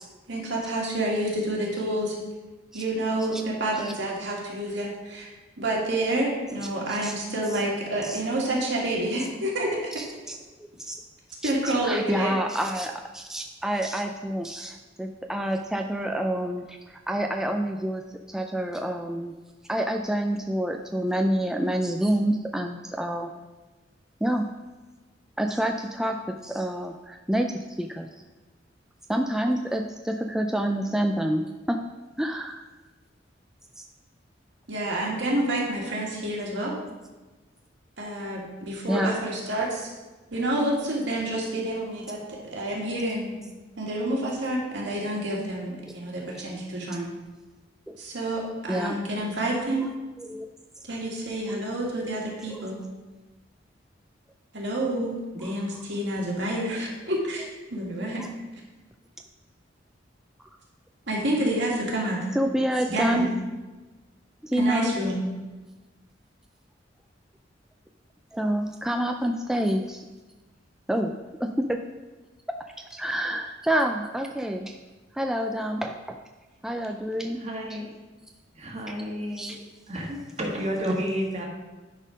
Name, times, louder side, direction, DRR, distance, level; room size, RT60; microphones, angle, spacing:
voice 1, 0.3-2.1 2.7-5.3 5.6-9.7 11.4-12.3 34.7-36.7 38.0-39.9 40.3-43.4 43.8-47.1 48.0-49.9 50.9-52.8 54.5-57.4 57.7-58.3 61.1-62.3 62.9-63.3 64.5-65.2, right 1 dB, 70° right, -3 dB, 2.1 m, -28 dB
voice 2, 11.8-16.8 17.1-18.0 18.3-19.3 19.7-23.4 24.2-24.5 25.4-27.5 27.8-28.1 29.1-31.8 32.2-32.6 38.9-39.1 47.9-48.0 48.7-49.0 50.3-50.5 55.4-55.5 62.3-63.3 64.5-64.9 68.3-70.0 70.9-71.8 72.9-74.7 75.2-76.2 76.6-77.4 78.9-79.0 79.4-79.6, right 1 dB, 5° right, 4 dB, 0.3 m, -27 dB
voice 3, 77.3-77.9 78.5-79.6 79.9-81.4, equal, 35° right, -1 dB, 1.5 m, -31 dB
9.8 x 4.3 x 5.2 m, 1.2 s
head